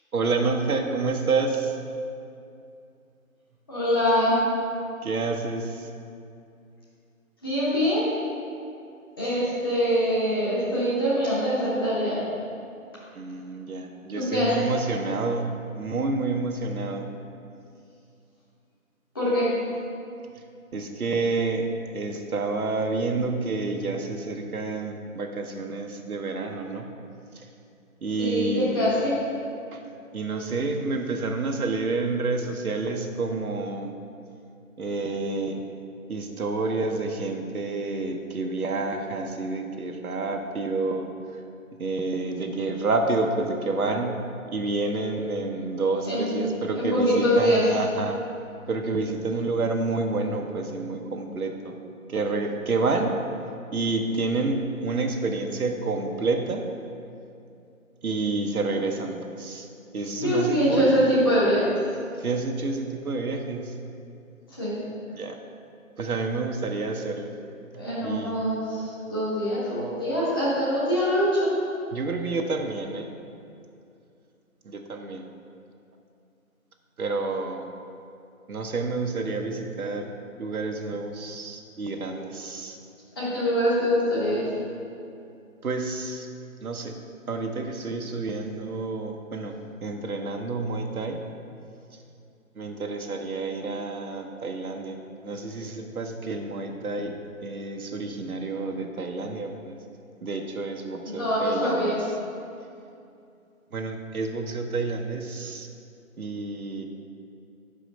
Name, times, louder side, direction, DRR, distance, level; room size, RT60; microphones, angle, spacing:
voice 1, 0.1-1.7 5.0-5.8 13.2-17.1 20.7-21.7 21.9-26.9 28.0-28.8 29.7-29.8 30.1-33.9 34.8-35.6 36.1-41.1 41.8-44.2 44.5-48.2 48.7-51.8 52.1-53.1 53.7-56.6 58.0-59.7 59.9-60.9 62.2-63.7 65.1-65.4 66.0-67.3 67.7-68.3 71.9-73.1 74.7-75.2 77.0-77.7 78.5-80.1 80.4-82.8 85.6-86.3 86.6-86.9 87.3-89.5 89.8-91.2 92.6-97.2 97.4-99.8 100.2-102.0 103.7-105.7 106.2-106.8, right 3 dB, 90° right, 4 dB, 0.9 m, -29 dB
voice 2, 3.7-4.4 7.4-8.1 9.2-12.2 14.2-14.5 19.1-19.5 28.2-29.2 46.0-46.4 46.7-47.6 60.1-61.6 64.5-64.8 67.8-71.5 83.2-84.5 101.0-102.0, equal, 15° left, -8 dB, 0.9 m, -24 dB
5.8 x 5.0 x 5.2 m, 2.5 s
figure-of-eight pair, 160°, 42 cm